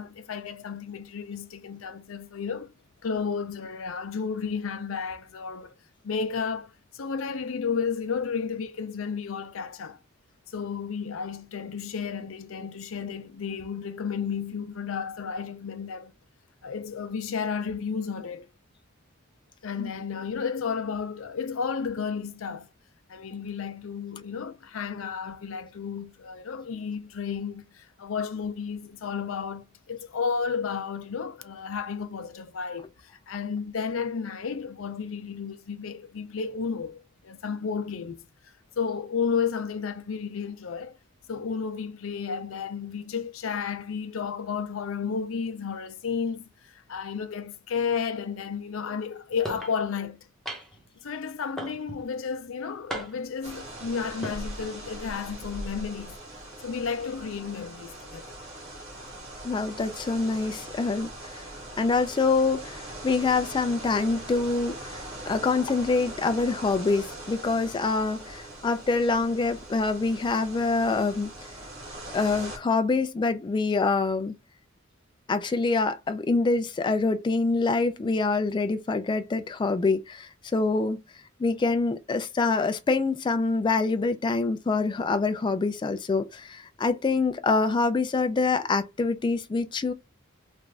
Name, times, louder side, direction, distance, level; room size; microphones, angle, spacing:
voice 1, 0.0-2.7 3.0-5.7 6.0-10.0 10.5-16.1 16.6-18.5 19.6-22.7 23.1-38.2 38.8-41.0 41.3-50.2 51.0-56.2 56.6-58.4, left 6 dB, 80° left, 0.5 m, -32 dB
sound 1, 49.4-49.7 50.5-50.9 51.6-52.1 52.9-53.4 54.1-54.4, equal, ahead, 0.8 m, -36 dB
sound 2, 53.4-72.6, right 1 dB, 30° right, 1.7 m, -41 dB
voice 2, 59.4-61.4 61.8-71.3 72.1-74.3 75.3-81.0 81.4-89.9, left 3 dB, 25° left, 0.3 m, -25 dB
3.2 x 2.5 x 3.4 m
head